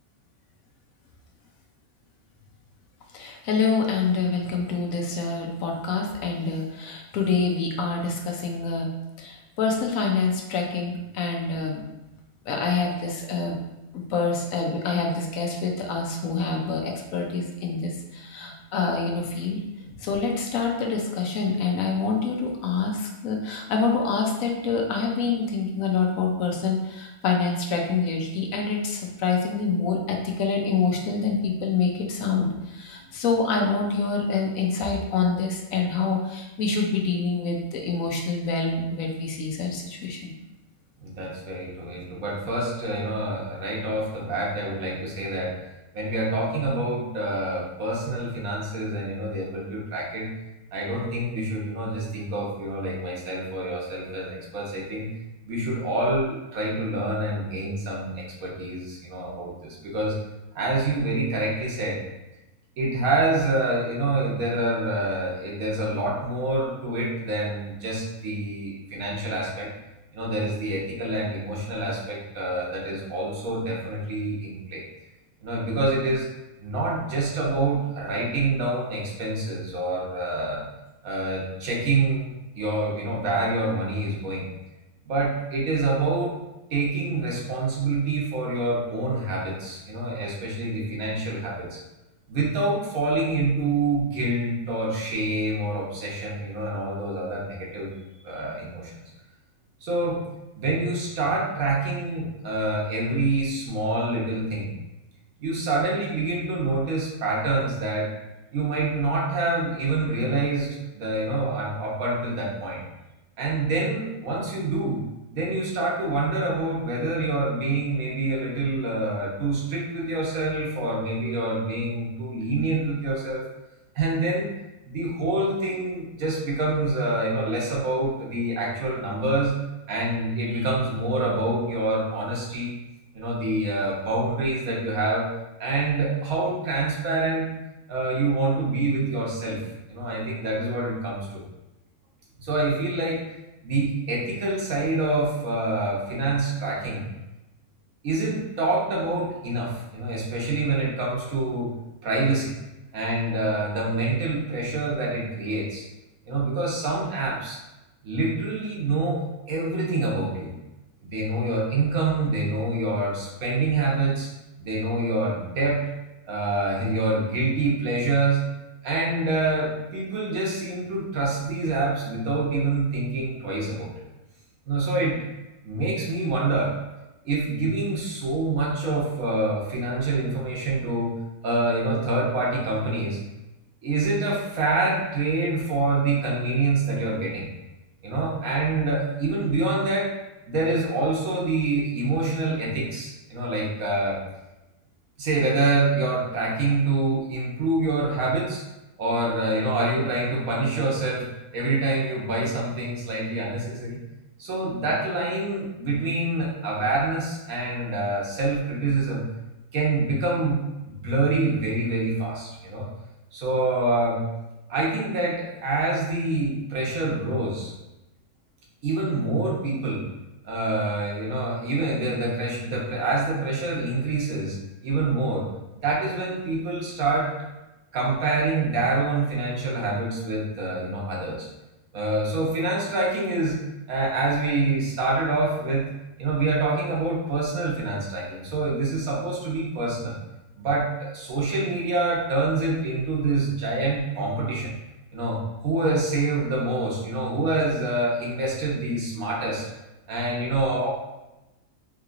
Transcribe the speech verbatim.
Hello and uh, welcome to this uh, podcast. And uh, today we are discussing uh, personal finance tracking. And uh, I have this uh, pers- uh, I have this guest with us who have uh, expertise in this uh, you know field. So let's start the discussion. And I want you to ask. Uh, I want to ask that uh, I have been thinking a lot about personal finance tracking lately, and it's surprisingly more ethical and emotional than people make it sound. So I want your um, insight on this and how we should be dealing with the emotional well when we see such situation. That's very true, very true. But first, uh, you know, uh, right off the bat, I would like to say that when we are talking about uh, personal finances and you know the ability to track it, I don't think we should you know just think of you know like myself or yourself as experts. I think we should all try to learn and gain some expertise, you know, about this because, as you very correctly said, it has uh, you know there are uh, it, there's a lot more to it than just the financial aspect. You know, there is the ethical and emotional aspect uh, that is also definitely in play, you know, because it is not just about writing down expenses or uh, uh, checking your you know where your money is going, but it is about taking responsibility for your own habits, you know, especially the financial habits, without falling into guilt or shame or obsession, you know, and all those other negative uh, emotions. So when you start tracking uh, every small little thing, you suddenly begin to notice patterns that you might not have even realized the you know un- up until that point. And then once you do, then you start to wonder about whether you're being maybe a little uh, too strict with yourself, or maybe you're being too lenient with yourself. And then the whole thing just becomes uh, you know less about the actual numbers, and it becomes more about your honesty, you know, the uh, boundaries that you have, and how transparent uh, you want to be with yourself. You know, I think that is what it comes to. So I feel like the ethical side of uh, finance tracking isn't talked about enough, you know, especially when it comes to privacy and uh, the mental pressure that it creates. You know, because some apps literally know everything about you. They know your income, they know your spending habits, they know your debt, uh, your guilty pleasures, and uh, people just seem to trust these apps without even thinking twice about it. You know, so it makes me wonder if giving so much of uh, financial information to uh, you know third party companies, is it a fair trade for the convenience that you're getting, you know. And uh, even beyond that, there is also the emotional ethics, you know, like uh, say whether you're tracking to improve your habits, or uh, you know are you trying to punish yourself every time you buy something slightly unnecessary. So that line between awareness and uh, self criticism can become blurry very very fast, you know. So um, I think that as the pressure grows, even more people uh, you know even the, the pressure the, as the pressure increases even more, that is when people start comparing their own financial habits with uh, you know others. Uh, so finance tracking is, uh, as we started off with, you know, we are talking about personal finance tracking, so this is supposed to be personal, but social media turns it into this giant competition. You know, who has saved the most, you know, who has uh, invested the smartest, and you know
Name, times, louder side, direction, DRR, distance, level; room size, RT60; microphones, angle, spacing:
voice 1, 3.1-8.9 9.2-11.8 12.5-13.6 14.1-19.6 20.0-40.4, left 4 dB, 75° left, 1 dB, 1.0 m, -26 dB
voice 2, 41.0-45.6 45.9-50.3 50.7-55.1 55.4-60.2 60.5-62.0 62.8-69.7 70.1-74.8 75.4-76.3 76.6-80.6 81.0-84.5 85.0-86.3 86.7-91.8 92.3-97.9 98.2-98.9 99.8-100.2 100.5-104.8 105.4-108.1 108.5-112.8 113.4-115.0 115.3-123.4 123.9-124.5 124.9-129.5 129.9-132.7 133.1-135.3 135.6-137.5 137.9-139.6 139.9-141.4 142.4-143.2 143.6-147.1 148.0-151.7 152.0-152.6 152.9-155.8 156.3-157.6 158.0-160.5 161.0-164.3 164.6-165.8 166.3-168.4 168.8-173.9 174.7-175.2 175.6-176.7 177.2-181.1 181.4-183.2 183.8-187.5 188.0-190.1 190.5-194.2 195.2-198.6 199.0-201.3 201.5-204.0 204.4-209.3 209.7-212.9 213.3-214.3 214.7-217.7 218.8-220.1 220.4-224.6 224.8-225.5 225.7-227.3 227.9-231.5 231.9-233.6 233.9-235.9 236.2-240.2 240.6-244.7 245.1-249.6 250.1-250.9, right 2 dB, 75° right, -3 dB, 1.3 m, -26 dB
3.7 x 2.9 x 2.4 m, 0.97 s
omnidirectional pair, 1.5 m